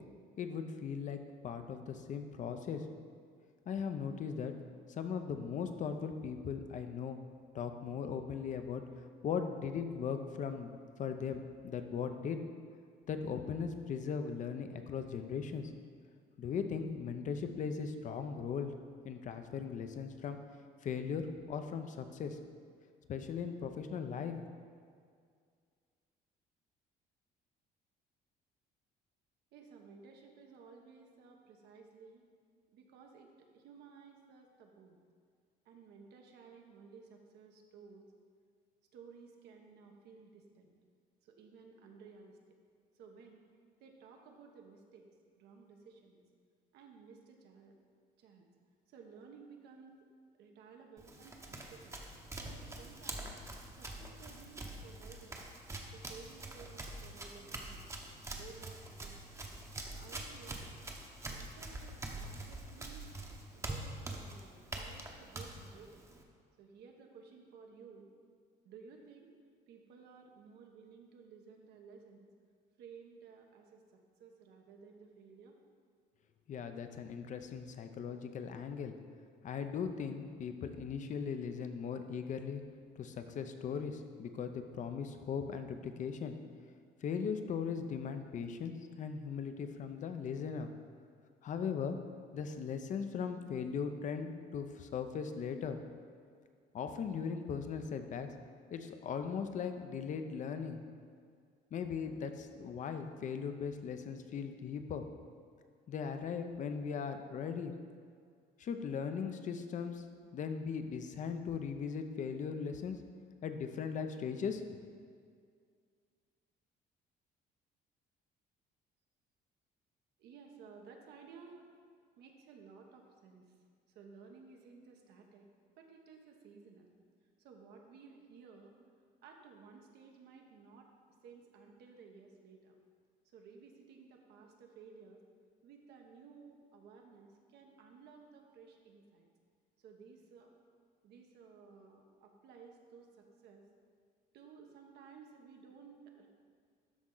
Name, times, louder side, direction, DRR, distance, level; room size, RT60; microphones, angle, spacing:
voice 1, 0.4-2.8 3.7-4.5 4.9-7.2 7.5-8.8 9.2-10.7 11.0-12.4 13.1-15.7 16.4-18.7 19.0-20.4 20.8-22.4 23.1-24.3 76.5-79.0 79.4-82.6 83.0-86.4 87.0-90.7 91.4-92.0 92.3-95.8 96.7-98.3 98.7-100.8 101.7-105.1 105.9-107.7 108.6-110.0 110.3-113.0 113.4-114.6, left 6 dB, 45° left, 7 dB, 0.6 m, -38 dB
voice 2, 29.5-32.2 32.7-35.0 35.6-38.1 38.9-40.7 41.2-42.4 42.9-43.4 43.8-45.1 45.4-46.2 46.7-47.8 48.2-48.5 48.9-50.1 50.4-52.0 52.5-53.4 53.7-55.5 55.8-57.9 58.3-59.3 59.9-60.6 61.2-63.1 63.5-66.0 66.6-68.1 68.6-69.3 69.7-72.3 72.8-75.6 120.2-121.7 122.2-123.5 123.9-125.4 125.8-126.9 127.4-128.7 129.2-130.9 131.2-132.8 133.2-135.2 135.6-139.3 139.8-140.5 141.0-143.7 144.3-146.3, right 5 dB, 80° right, 2 dB, 1.1 m, -56 dB
Run, 51.0-66.2, right 2 dB, 15° right, 0.9 m, -45 dB
12.5 x 4.3 x 3.9 m, 2.1 s
cardioid pair, 110°, 17 cm